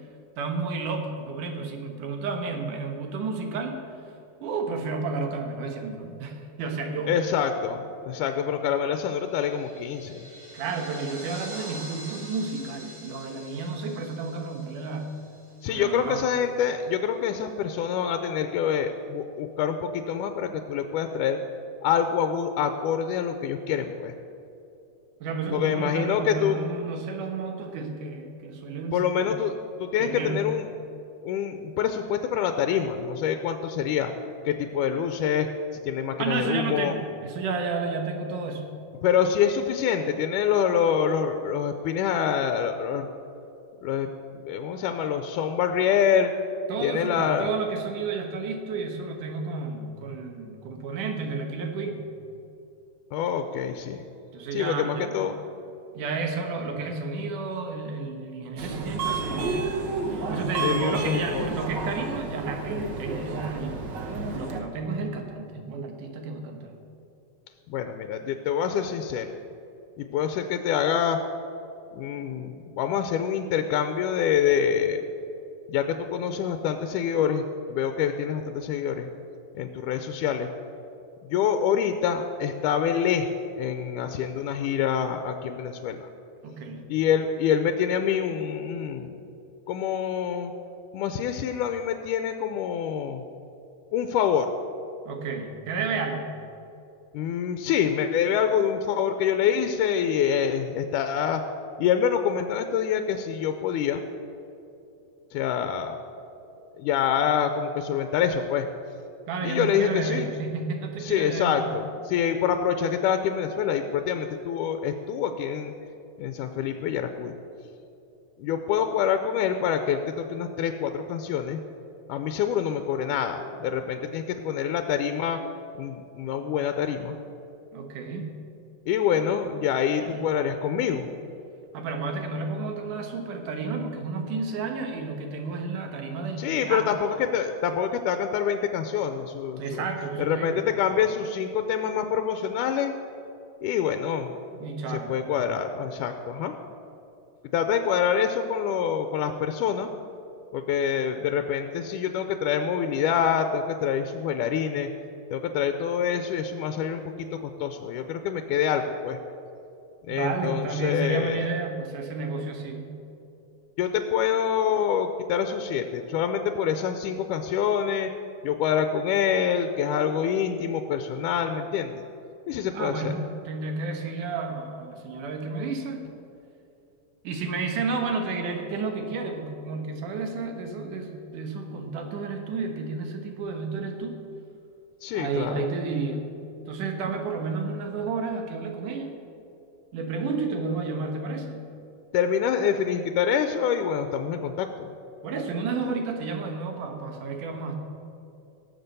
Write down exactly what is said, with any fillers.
está muy loco. Por ejemplo, si me preguntas a mí en gusto musical, uh, prefiero pagar los caramelos de cianuro. O sea, yo... Exacto, exacto, pero caramelo de cianuro te vale como quince. Claro, pero yo estoy hablando de mis gustos musicales. Los de la niña no sé, por eso tengo que preguntarle a la... Sí, yo creo que esa gente, yo creo que esas personas van a tener que ver, buscar un poquito más para que tú le puedas traer algo acorde a lo que ellos quieren, pues. O sea, pues porque me imagino no, que tú... No sé los montos que, que, que suelen... Por lo menos tú, tú tienes que tener un, un presupuesto para la tarima. No sé cuánto sería, qué tipo de luces, si tiene máquina ah, no, de humo. Ya no eso ya, ya, ya tengo todo eso. Pero si es suficiente, tiene los, los, los, los espines a... Los, los, ¿cómo se llama? Los sound barrier. Todo, tiene la... todo lo que es sonido ya está listo y eso lo tengo con, con componentes de la Killer Queen. Oh, ok, sí. Entonces sí, ya, porque más ya, que todo... Ya eso, lo, lo que es el sonido, el, el ingeniero de sonido, eso te digo, yo lo que ya, lo que es carisma, ya la tengo. Lo que no tengo es el cantante, o el artista que va a cantar. Bueno, mira, yo te voy a ser sincero, y puedo ser que te haga, um, vamos a hacer un intercambio de, de, ya que tú conoces bastantes seguidores, veo que tienes bastantes seguidores en tus redes sociales. Yo ahorita está Belé en, haciendo una gira aquí en Venezuela. Okay. Y, él, y él me tiene a mí un, un como, como así decirlo, a mí me tiene como un favor. Ok, ¿te debe algo? Mm, sí, me debe algo de un favor que yo le hice y eh, está, y él me lo comentaba estos días que si yo podía, o sea, ya como que solventar eso, pues. Ah, y yo le dije que sí. sí. Sí, exacto. Sí, por aprovechar que estaba aquí en Venezuela y prácticamente estuvo, estuvo aquí en, en San Felipe y Yaracuy. Yo puedo cuadrar con él para que él te toque unas tres, cuatro canciones. A mí seguro no me cobre nada. De repente tienes que ponerle la tarima, una buena tarima. Ok. Y bueno, ya ahí tú cuadrarías conmigo. Ah, pero acuérdate que no le pongo una super tarima porque es unos quince años y lo que tengo es la tarima del... Sí, pero tampoco es que te, tampoco es que te va a cantar veinte canciones. Su, Exacto. Su, de repente te cambia sus cinco temas más promocionales y bueno, y se puede cuadrar. Exacto, ajá. Trata de cuadrar eso con, lo, con las personas, porque de repente si yo tengo que traer movilidad, tengo que traer sus bailarines, tengo que traer todo eso y eso me va a salir un poquito costoso. Yo creo que me quede algo, pues. Entonces, vale, sería buena idea hacer ese negocio así. Yo te puedo quitar esos siete, solamente por esas cinco canciones, yo cuadrar con él, que es algo íntimo, personal, ¿me entiendes? Y si se puede ah, hacer. Bueno, tendré que decirle a la señora a ver qué me dice. Y si me dice no, bueno, te diré qué es lo que quiere, porque como el que sabe de, esa, de, esos, de, de esos contactos eres tú y el que tiene ese tipo de evento eres tú. Sí, ahí, claro. Ahí te diría. Entonces dame por lo menos unas dos horas a que hable con ella. Le pregunto y te vuelvo a llamar, ¿te parece? Terminas de finiquitar eso y bueno, estamos en contacto. Por eso, en unas dos horitas te llamo de nuevo para pa saber qué vamos a hacer.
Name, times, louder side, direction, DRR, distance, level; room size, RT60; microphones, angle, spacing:
voice 1, 0.4-3.8 4.4-7.2 10.5-15.1 15.7-16.2 25.2-29.3 30.0-30.4 36.2-38.6 46.7-52.0 54.3-55.2 55.9-59.7 60.3-63.8 64.3-66.7 86.4-86.8 95.1-96.2 109.3-111.7 127.7-128.3 130.0-130.2 131.7-137.0 139.6-140.7 144.6-145.2 160.1-162.9 172.7-176.0 177.2-184.1 185.1-186.2 186.7-189.1 189.9-191.6 195.2-197.8, right 4 dB, 80° right, 4 dB, 2.9 m, -31 dB
voice 2, 7.1-10.3 15.6-21.4 21.8-24.1 25.5-26.6 28.9-29.5 29.8-30.6 31.2-34.1 34.5-35.5 35.8-36.9 39.0-43.1 43.8-44.1 44.4-46.3 46.8-47.5 53.1-54.0 54.5-55.4 60.6-61.5 67.7-69.3 70.0-71.2 71.9-75.0 75.7-79.1 79.5-80.5 81.3-83.3 83.6-86.1 86.9-89.2 89.7-90.5 90.9-93.2 93.9-94.5 97.1-101.4 101.8-104.0 105.3-106.0 106.8-108.7 109.4-110.3 111.0-115.7 116.2-117.4 118.4-121.6 122.1-125.4 125.7-127.2 128.9-131.2 136.4-139.8 140.2-142.9 143.6-144.4 144.9-146.5 147.5-149.9 150.5-154.9 155.3-157.3 157.6-159.2 160.1-161.5 163.8-168.1 168.4-172.0 172.5-173.1 185.0-185.7 192.1-194.9, left 8 dB, 90° left, 8 dB, 2.2 m, -26 dB
sound 1, 9.1-15.9, right 1 dB, 25° right, 3.9 m, -45 dB
Subway metro underground, 58.6-64.6, right 3 dB, 65° right, 1.1 m, -31 dB
18.0 x 7.4 x 6.7 m, 2.7 s
omnidirectional pair, 3.6 m